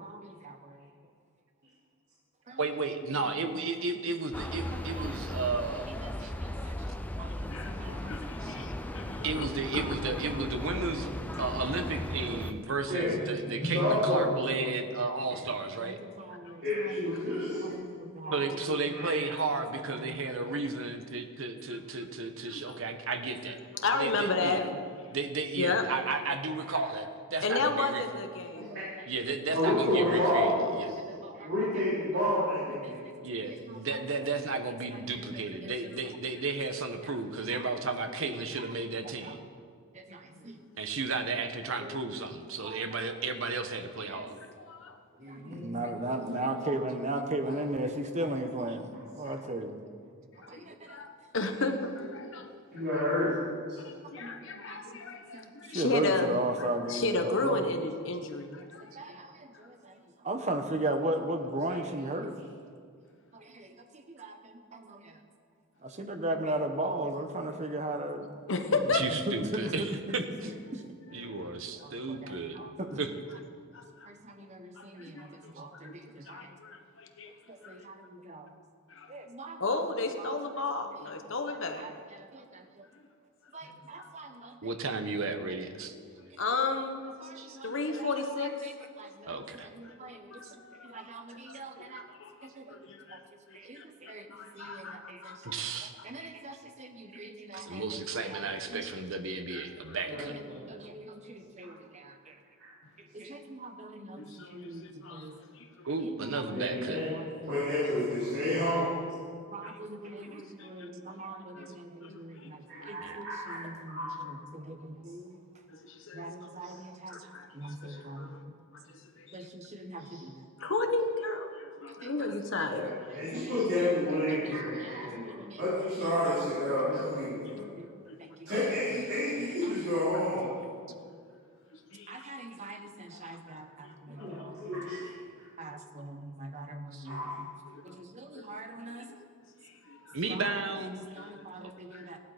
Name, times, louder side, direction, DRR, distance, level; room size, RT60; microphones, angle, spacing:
voice 1, 0.0-0.8 2.5-2.6 3.1-3.7 4.6-5.2 5.9-8.7 9.4-10.0 10.3-10.8 11.1-11.3 11.8-14.8 15.8-19.7 19.9-20.6 31.1-31.5 32.1-32.2 32.8-33.1 33.7-34.0 34.9-35.3 35.6-35.9 36.9-37.7 38.2-38.7 39.0-39.4 39.9-40.6 42.6-43.1 44.0-44.3 45.3-49.8 50.5-51.1 54.0-55.0 55.3-57.7 58.8-62.4 63.3-65.2 65.8-68.3 69.3-70.2 70.7-70.8 71.8-73.0 74.0-76.6 77.5-78.6 79.1-79.8 80.2-80.3 80.9-81.0 81.8-82.9 83.5-84.7 86.3-86.4 87.2-92.1 92.4-92.8 93.1-93.2 93.5-94.3 94.5-95.6 96.0-98.4 98.7-98.9 99.8-102.4 103.0-105.4 106.0-107.5 107.8-108.0 108.3-108.7 109.5-115.4 116.1-117.2 117.5-118.3 119.3-120.5 122.0-122.2 123.2-123.6 124.3-125.7 126.0-126.6 126.9-127.1 127.4-127.9 128.2-128.5 129.6-129.7 132.1-134.6 135.6-137.5 137.8-139.1 140.3-140.5 141.1-142.2, right 1 dB, 30° right, 6 dB, 1.0 m, -39 dB
voice 2, 2.6-5.9 6.2-6.3 7.2-7.3 7.8-8.0 8.4-8.6 9.2-11.1 11.4-16.0 18.3-23.6 24.0-24.6 25.1-28.0 29.1-30.9 33.2-39.4 40.8-44.3 68.9-70.2 71.1-72.6 73.0-73.1 84.6-85.9 87.4-87.6 89.3-89.7 90.4-90.5 95.4-95.9 97.5-100.3 105.8-107.0 113.0-113.2 117.2-117.3 136.9-137.1 140.1-141.0, right 3 dB, 65° right, 8 dB, 1.0 m, -33 dB
sound 1, 4.3-12.5, left 1 dB, 5° left, 0.4 m, -37 dB
voice 3, 7.2-9.5 9.7-10.1 11.4-11.5 16.4-16.6 21.7-21.8 22.5-22.8 23.7-25.2 25.6-25.8 27.4-28.7 37.6-37.7 40.3-40.5 42.9-43.1 44.2-45.0 49.3-49.4 50.4-53.0 53.8-56.4 56.9-59.2 59.5-59.7 68.5-69.0 73.7-74.1 74.7-75.9 76.2-77.3 77.6-77.8 78.9-79.1 79.6-81.8 84.0-84.1 86.1-87.1 87.6-88.6 89.8-93.2 93.5-95.8 99.5-100.0 104.1-105.9 109.6-109.7 110.0-111.1 111.5-111.7 112.0-112.5 112.7-112.9 113.5-113.6 115.7-116.7 117.1-118.4 118.7-119.5 120.6-122.9 127.4-127.6 128.1-128.2 131.0-131.1 131.7-132.1 133.1-133.4 133.8-133.9 134.2-134.5 134.9-135.0 137.1-137.3 137.7-138.0 138.3-138.5 138.9-139.2 139.6-140.2 141.2-141.4 141.9-142.1, left 3 dB, 60° left, 6 dB, 1.1 m, -35 dB
voice 4, 13.6-14.3 16.6-17.7 18.2-18.3 18.9-19.1 26.7-26.8 28.6-28.8 29.5-30.6 31.1-31.2 31.4-33.1 41.8-41.9 45.2-45.6 46.2-46.4 49.2-49.3 52.7-53.3 71.1-71.2 100.0-100.2 100.5-100.6 106.5-107.1 107.5-108.9 112.7-114.1 116.6-116.7 120.1-120.2 122.7-125.2 125.6-127.6 128.4-130.5 134.1-135.0 137.0-137.3, left 1 dB, 45° right, -10 dB, 4.4 m, -30 dB
15.5 x 12.0 x 5.0 m, 2.1 s
head